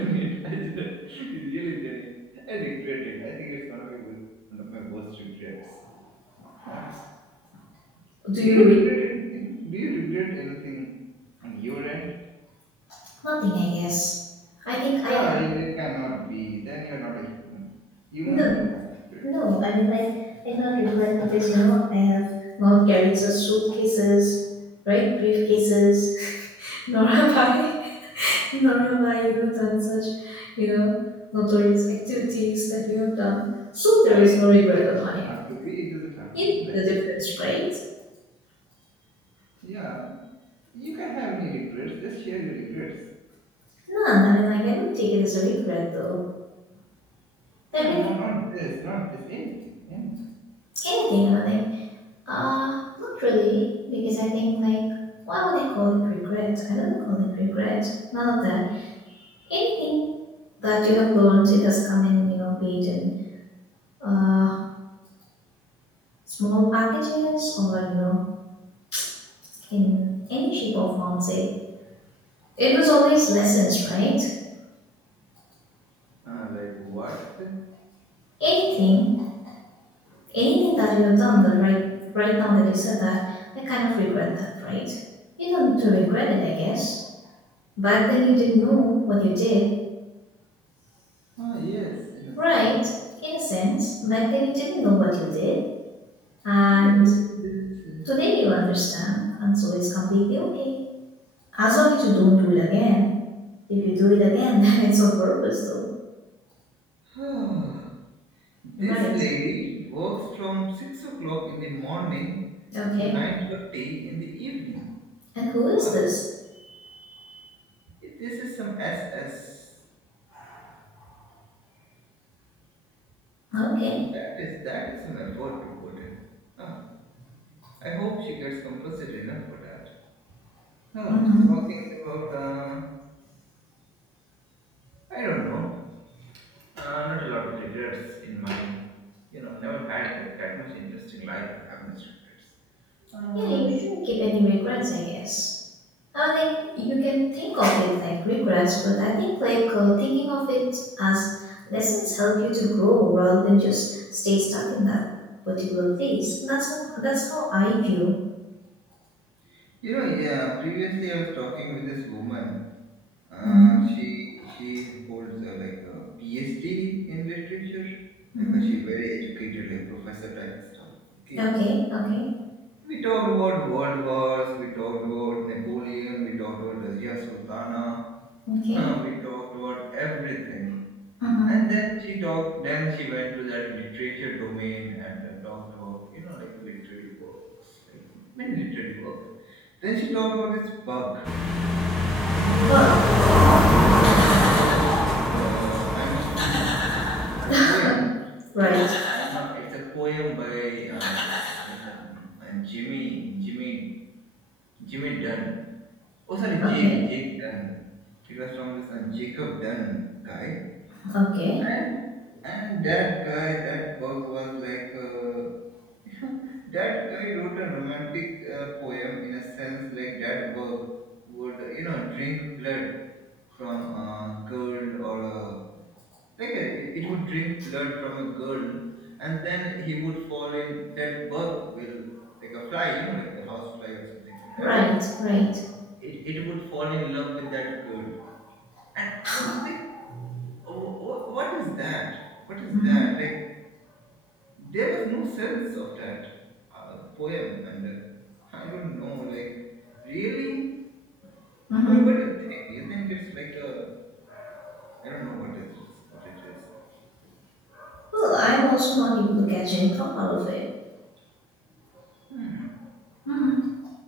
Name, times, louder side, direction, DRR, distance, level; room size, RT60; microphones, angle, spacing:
voice 1, 0.0-4.2 4.5-5.6 6.6-6.9 8.4-10.9 11.4-12.1 15.0-17.7 18.1-18.8 19.1-19.3 34.0-34.4 34.7-37.1 39.6-40.1 40.7-43.0 47.7-50.2 76.2-77.6 91.4-92.4 92.7-92.8 96.7-98.1 107.1-107.9 108.6-112.5 113.0-114.9 115.7-116.0 118.0-119.6 124.0-126.2 126.6-126.8 127.8-129.9 130.9-132.9 135.1-135.8 136.3-136.4 136.7-138.8 139.3-142.3 143.1-143.8 159.5-162.7 163.3-167.9 168.4-170.9 171.3-171.4 172.8-178.1 178.7-180.9 181.4-187.4 187.9-189.2 189.4-191.3 192.3-192.7 193.1-193.6 194.0-196.8 197.3-198.1 199.1-204.0 204.8-205.6 206.3-207.8 208.2-210.6 211.6-212.0 212.4-215.6 216.0-220.9 221.3-222.9 223.6-225.6 226.4-228.9 229.2-232.1 232.4-234.7 236.0-238.2 238.9-239.8 240.1-243.3 244.6-246.3 246.7-248.1 248.5-249.5 250.0-250.7 251.9-253.9 255.0-256.6 262.3-262.8, right 3 dB, 85° right, -5 dB, 1.6 m, -31 dB
voice 2, 6.6-7.0 8.2-8.7 13.2-14.2 14.7-15.3 18.3-18.6 19.2-20.1 20.4-22.3 22.6-24.4 24.9-31.0 31.3-33.5 33.7-35.1 36.3-37.7 40.9-41.0 43.9-46.2 47.7-48.1 50.8-51.8 52.3-54.9 55.3-59.2 59.5-60.1 60.6-63.1 64.0-64.6 66.4-68.3 68.9-69.1 69.7-71.5 72.6-74.3 78.4-79.6 80.3-81.9 82.1-85.0 85.4-87.0 87.8-89.7 92.4-92.9 93.2-95.6 96.4-97.1 98.0-100.8 101.5-103.1 103.7-105.9 108.8-109.1 112.7-113.2 115.3-116.2 116.6-117.5 120.3-120.7 123.5-124.0 131.1-131.5 143.3-145.5 146.1-150.6 151.0-155.0 155.5-158.1 163.4-163.8 168.3-168.7 171.3-172.3 178.5-178.8 181.2-181.6 192.7-193.0 197.5-198.0 198.5-198.9 206.6-207.0 211.0-211.6 234.4-235.6 239.2-239.7 239.9-240.5 242.7-243.0 248.6-248.7 251.7-252.1 254.3-255.1 256.1-256.6 257.7-260.6 263.3-263.6, equal, 90° left, -11 dB, 1.9 m, -22 dB
sound 1, 191.3-197.5, left 1 dB, ahead, 2.0 m, -21 dB
sound 2, 193.9-195.2 195.8-195.9 196.1-197.7 198.4-199.5 200.6-200.7 200.9-202.2, left 2 dB, 45° left, 2.9 m, -29 dB
10.0 x 4.4 x 6.1 m, 1.1 s
figure-of-eight pair, 40°, 14 cm